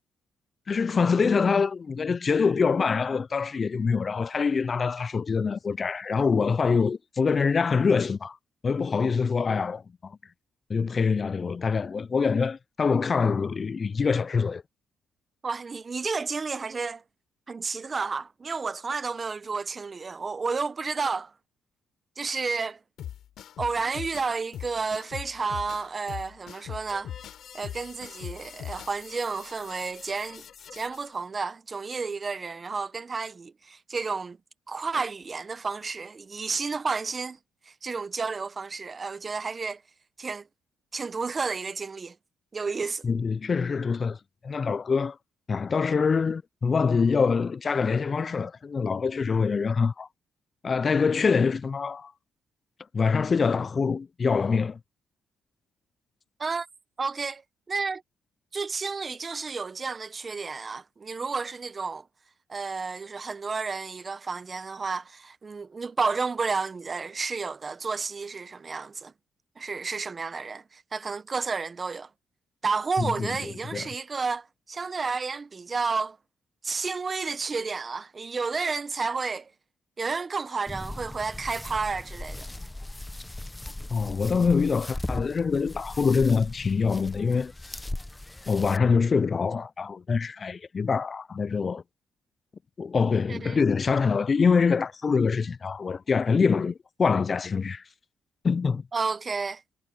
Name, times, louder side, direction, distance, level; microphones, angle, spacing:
voice 1, 0.7-8.4 8.6-10.2 10.7-14.6 43.0-44.2 44.4-45.2 45.5-50.1 50.6-52.1 52.9-54.8 73.0-73.9 83.9-87.8 88.5-91.8 92.8-97.8 98.4-98.8, left 5 dB, 40° left, 0.3 m, -25 dB
voice 2, 15.4-17.0 17.5-21.3 22.2-22.8 23.6-27.1 27.5-30.4 30.7-34.4 34.7-37.4 37.7-39.8 40.2-40.5 40.9-42.2 42.5-43.0 56.4-56.7 57.0-57.4 57.7-58.0 58.5-62.0 62.5-69.1 69.6-72.1 72.6-76.2 76.6-79.5 80.0-82.5 93.3-93.6 98.9-99.6, right 4 dB, 35° right, 0.7 m, -31 dB
sound 1, 23.0-29.0, left 10 dB, 75° left, 5.7 m, -40 dB
sound 2, 26.9-31.3, left 8 dB, 60° left, 7.7 m, -48 dB
sound 3, 80.7-88.8, left 2 dB, 10° left, 0.9 m, -38 dB
cardioid pair, 90°, 0 cm